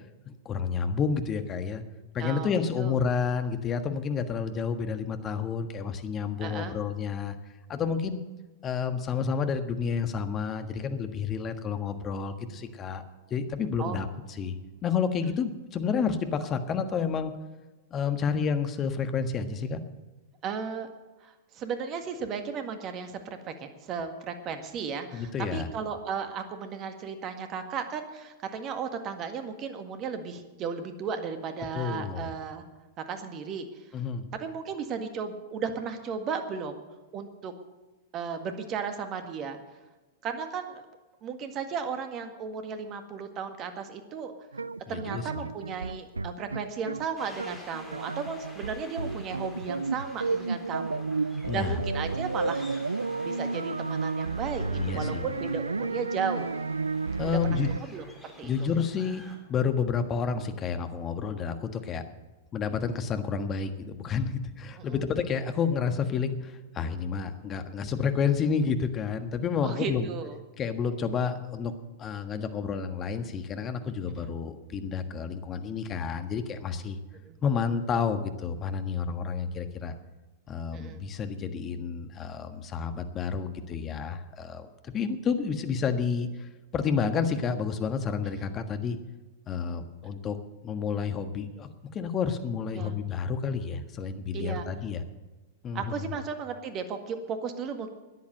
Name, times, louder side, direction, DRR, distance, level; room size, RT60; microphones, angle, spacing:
voice 1, 0.2-1.8 2.1-7.4 7.7-8.2 8.6-13.0 13.3-14.6 14.8-17.3 17.9-19.8 25.1-25.7 31.7-32.3 33.9-34.2 44.9-45.2 51.5-51.8 54.7-55.3 57.2-57.7 58.4-59.2 59.5-62.0 62.5-70.1 70.6-71.7 72.0-77.0 77.4-79.9 80.5-89.0 89.5-90.4 90.6-95.0 95.6-96.0, left 6 dB, 30° left, 8 dB, 1.4 m, -30 dB
voice 2, 2.2-2.5 2.8-3.0 6.4-6.8 13.8-14.1 20.4-20.9 21.2-32.6 33.0-33.8 34.4-36.8 37.1-37.5 38.1-39.6 40.2-40.8 41.2-44.3 44.9-51.0 51.5-52.7 53.2-56.5 57.2-58.7 64.8-65.0 69.6-70.4 74.2-74.3 77.2-77.4 80.7-81.0 88.4-88.5 92.7-93.0 94.3-94.7 95.7-97.9, right 6 dB, 35° right, 7 dB, 1.8 m, -35 dB
sound 1, 44.5-57.8, right 3 dB, 90° right, 0.4 m, -32 dB
sound 2, 47.2-59.4, left 1 dB, 5° left, 3.9 m, -51 dB
13.5 x 10.5 x 6.5 m, 1.2 s
figure-of-eight pair, 100°, 0 cm